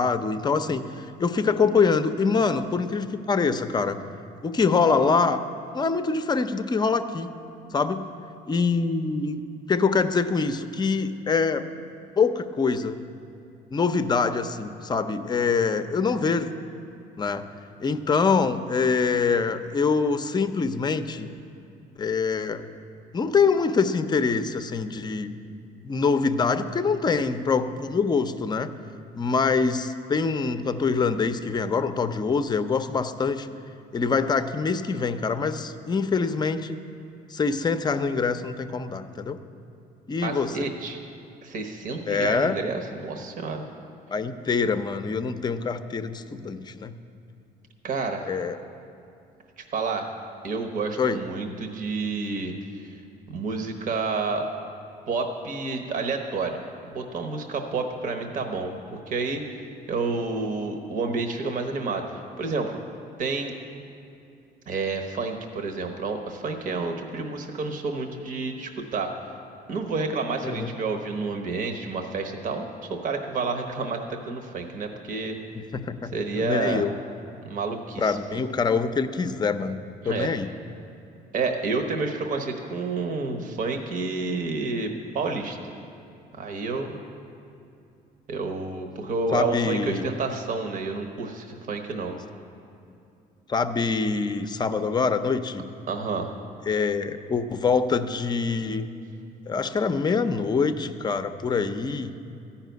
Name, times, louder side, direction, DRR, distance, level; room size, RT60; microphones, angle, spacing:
voice 1, 0.0-4.0 4.4-5.4 5.7-7.3 7.7-8.1 8.5-9.4 9.7-11.6 12.2-13.0 13.7-16.5 17.2-17.4 17.8-21.3 22.0-22.6 23.1-25.3 25.8-28.7 29.2-33.5 33.9-36.8 37.3-39.4 40.1-40.6 42.1-42.6 44.1-46.9 48.3-48.6 51.0-51.2 70.4-70.7 75.7-76.9 78.0-79.8 80.0-80.5 89.3-90.1 93.5-95.7 96.7-98.9 99.5-102.1, left 5 dB, 25° left, 10 dB, 0.6 m, -24 dB
voice 2, 40.2-41.0 41.4-43.6 47.8-48.3 49.6-50.1 50.4-53.0 53.3-54.5 55.1-56.6 56.9-59.6 59.9-62.8 63.2-63.5 64.7-69.1 69.7-75.4 76.1-76.9 77.4-78.4 80.0-80.3 81.3-85.6 86.4-86.9 88.3-92.2 95.9-96.3, right 3 dB, 50° right, 4 dB, 1.1 m, -29 dB
13.5 x 5.8 x 9.2 m, 2.6 s
cardioid pair, 110°, 17 cm